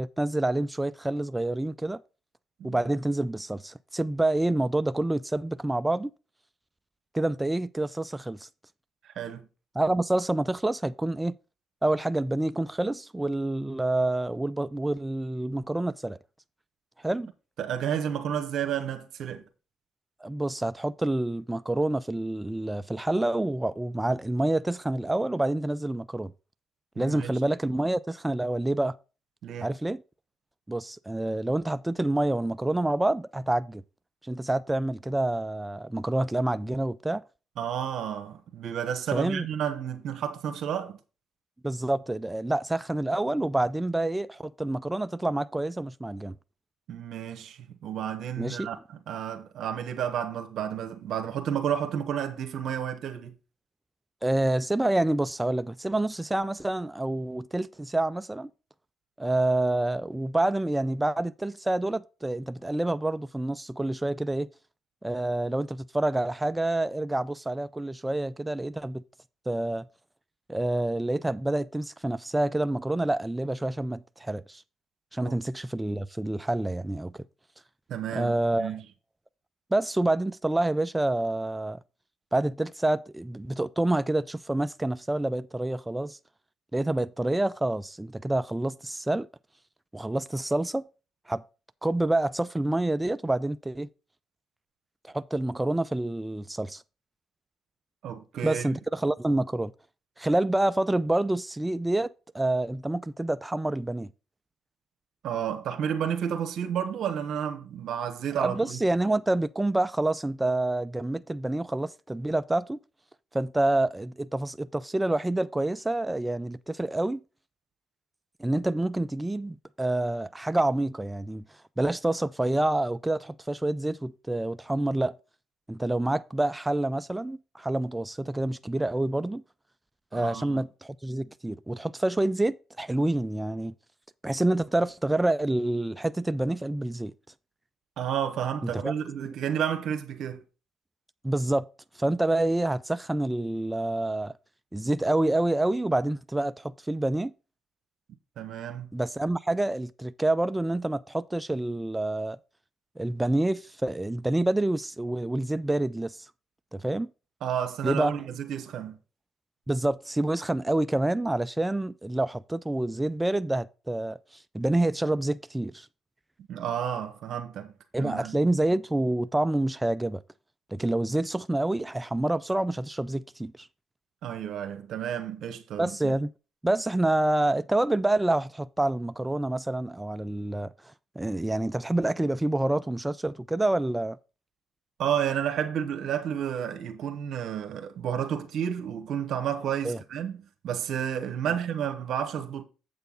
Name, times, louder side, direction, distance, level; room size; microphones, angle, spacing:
voice 1, 0.0-2.0 2.6-6.1 7.1-8.5 9.8-11.4 11.8-16.2 17.0-17.3 20.2-26.3 27.0-28.9 29.6-30.0 30.7-33.8 34.3-37.2 39.1-39.5 41.6-46.3 48.4-48.7 54.2-58.5 59.2-64.5 65.0-69.0 69.5-69.9 70.5-74.6 75.1-77.2 78.2-78.7 79.7-81.8 82.3-86.2 86.7-89.3 89.9-90.8 91.3-91.4 91.8-93.9 95.0-96.8 98.4-99.7 100.2-104.1 108.4-112.8 113.3-117.2 118.4-121.4 121.8-125.1 125.7-129.4 130.1-133.7 134.2-137.1 138.8-138.9 141.2-141.7 142.0-144.3 144.7-147.3 148.9-152.4 153.0-156.3 156.7-157.1 157.8-158.1 159.7-164.2 164.5-165.9 167.9-170.2 170.7-173.7 175.8-176.3 176.6-184.2 189.8-190.0, right 1 dB, 10° right, 0.4 m, -27 dB
voice 2, 9.0-9.4 17.6-19.4 27.0-27.4 29.4-29.7 37.6-41.0 46.9-53.3 75.2-75.3 77.9-78.8 98.0-98.7 105.2-108.8 130.1-130.6 138.0-140.4 148.4-148.9 157.4-159.0 166.5-167.7 168.0-168.4 174.2-176.2 185.0-190.4 190.6-192.6, right 9 dB, 70° right, 1.2 m, -31 dB
7.8 x 6.8 x 3.9 m
cardioid pair, 90°, 0 cm